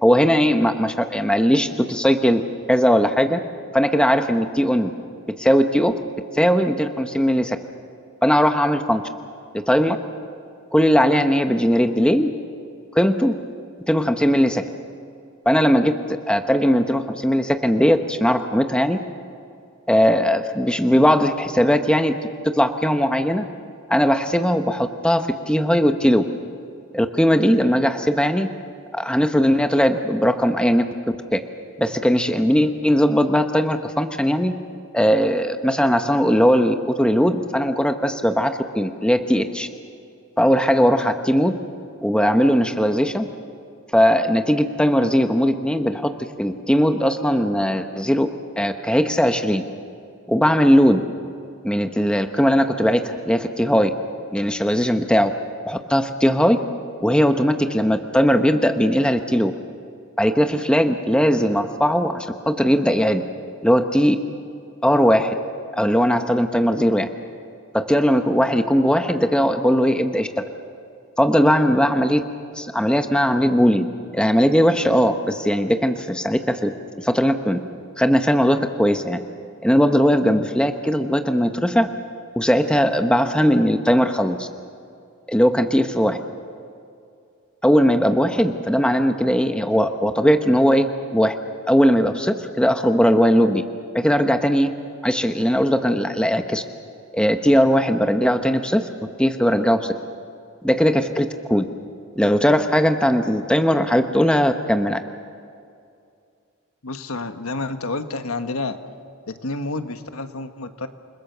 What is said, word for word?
هو هنا ايه، ما مش ه- يعني ما قاليش توتال سايكل كذا ولا حاجه، فانا كده عارف ان التي اون بتساوي التي اوف بتساوي مئتين وخمسين مللي سكند. فانا هروح اعمل فانكشن لتايمر كل اللي عليها ان هي بتجنريت ديلي قيمته مئتين وخمسين مللي سكند. فانا لما جيت اترجم مئتين وخمسين مللي سكند ديت عشان اعرف قيمتها يعني، آه، بش- ببعض الحسابات يعني بتطلع قيمه معينه انا بحسبها وبحطها في التي هاي والتي لو. القيمه دي لما اجي احسبها يعني هنفرض ان هي طلعت برقم ايا يكن قيمته كام، بس كان يش- بنيجي نظبط بقى التايمر كفانكشن يعني. آه مثلا عشان اللي هو الاوتو ريلود، فانا مجرد بس ببعت له قيمه اللي هي تي اتش. فاول حاجه بروح على التي مود وبعمل له انيشاليزيشن، فنتيجه تايمر زيرو مود اتنين بنحط في التي مود اصلا آه، زيرو آه، كهيكسا عشرين، وبعمل لود من ال- القيمه اللي انا كنت باعتها اللي هي في التي هاي الانيشاليزيشن بتاعه، بحطها في التي هاي، وهي اوتوماتيك لما التايمر بيبدا بينقلها للتي لو. بعد كده في فلاج لازم ارفعه عشان خاطر يبدا يعد اللي هو التي ار واحد، او اللي هو انا هستخدم تايمر زيرو يعني. فالتي ار لما يكون واحد يكون بواحد ده كده بقول له ايه ابدا يشتغل. فافضل بعمل بقى عمليه عمليه اسمها عمليه بولينج. العمليه دي وحشه اه، بس يعني ده كان في ساعتها في الفتره اللي انا كنت خدنا فيها الموضوع كانت كويسه يعني. ان انا بفضل واقف جنب فلاج كده لغايه ما يترفع، وساعتها بفهم ان التايمر خلص اللي هو كان تي اف واحد. اول ما يبقى بواحد فده معناه ان كده ايه، هو هو طبيعته ان هو ايه بواحد. اول لما يبقى بصفر كده اخرج بره الوايل لوب دي. بعد كده ارجع تاني ايه، معلش اللي انا قلته ده كان لا لا اعكسه. تي ار واحد برجعه تاني بصفر، والتي اف برجعه بصفر. ده كده كفكره الكود. لو تعرف حاجه انت عن التايمر حابب تقولها كمل عادي. بص، زي ما انت قلت احنا عندنا اتنين مود بيشتغل فيهم التايمر.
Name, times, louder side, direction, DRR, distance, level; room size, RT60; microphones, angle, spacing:
voice 1, 0.0-2.4 2.7-3.4 3.7-4.9 5.4-5.9 6.3-7.6 8.2-9.0 9.5-10.0 10.7-12.3 12.9-13.3 13.9-14.6 15.4-15.9 16.3-19.0 19.9-22.1 22.5-23.4 23.9-26.2 26.9-28.5 28.9-30.8 31.3-31.4 31.8-34.5 34.9-39.7 40.4-41.5 42.0-43.3 43.9-46.1 46.4-48.3 48.6-49.6 50.3-51.0 51.6-53.9 54.3-55.3 55.7-56.6 57.0-59.5 60.2-63.2 63.6-64.2 64.8-65.3 65.7-67.1 67.7-70.3 71.2-72.2 72.5-73.9 74.1-76.7 77.0-77.6 78.0-79.2 79.6-81.9 82.4-84.5 85.3-86.2 87.6-90.8 91.1-91.3 91.7-93.6 93.9-94.7 95.0-96.6 97.1-98.9 99.2-99.9 100.6-101.6 102.2-105.0, equal, 5° left, 7 dB, 1.0 m, -19 dB
voice 2, 106.8-108.8 109.3-110.9, left 2 dB, 80° left, 9 dB, 1.3 m, -29 dB
29.0 x 21.0 x 6.9 m, 2.4 s
head